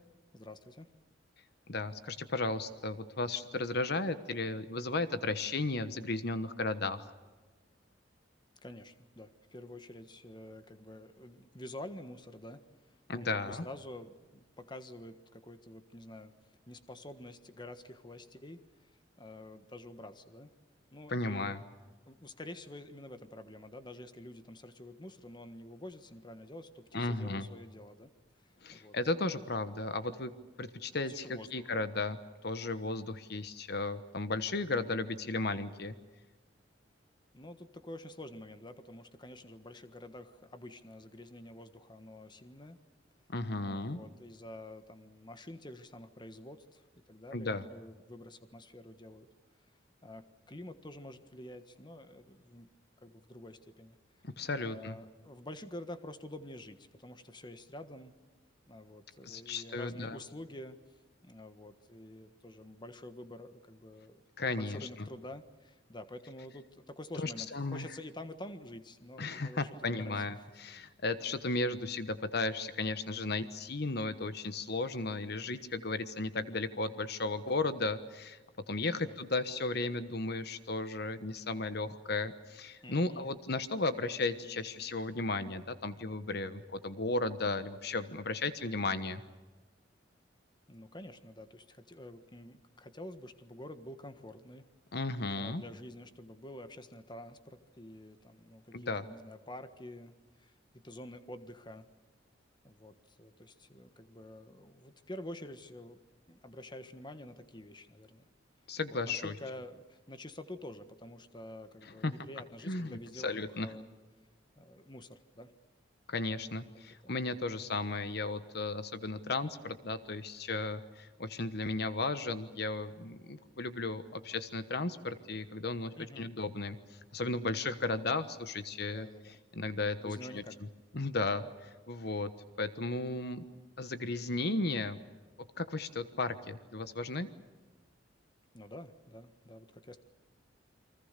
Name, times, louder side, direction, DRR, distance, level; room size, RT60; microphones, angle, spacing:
voice 1, 0.3-0.9 8.6-12.6 13.1-16.3 16.7-18.6 19.2-20.5 20.9-21.6 22.1-28.1 28.7-29.0 31.0-31.7 37.3-42.8 43.6-49.3 50.0-52.7 53.0-54.0 54.6-58.1 58.7-60.8 61.2-64.2 64.5-70.5 78.9-79.2 82.8-83.3 90.7-94.6 95.4-100.5 100.8-101.9 102.6-106.0 106.3-108.3 108.9-113.9 114.6-115.5 116.7-116.8 126.0-126.3 128.9-129.4 130.0-130.6 138.5-140.0, left 1 dB, 25° left, 10 dB, 1.5 m, -48 dB
voice 2, 1.7-7.1 13.1-13.6 21.1-21.6 26.9-27.5 28.6-30.3 30.6-32.2 32.4-35.9 43.3-44.0 47.3-47.6 54.2-55.0 59.2-60.2 64.4-65.1 67.2-67.8 69.2-78.4 78.7-89.2 94.9-95.6 98.7-99.1 108.7-109.3 112.0-112.1 112.6-113.7 116.1-129.1 129.5-130.4 130.9-132.3 132.6-133.4 133.8-135.0 135.6-137.3, left 3 dB, 60° left, 11 dB, 1.2 m, -35 dB
29.5 x 24.0 x 6.8 m, 1.3 s
head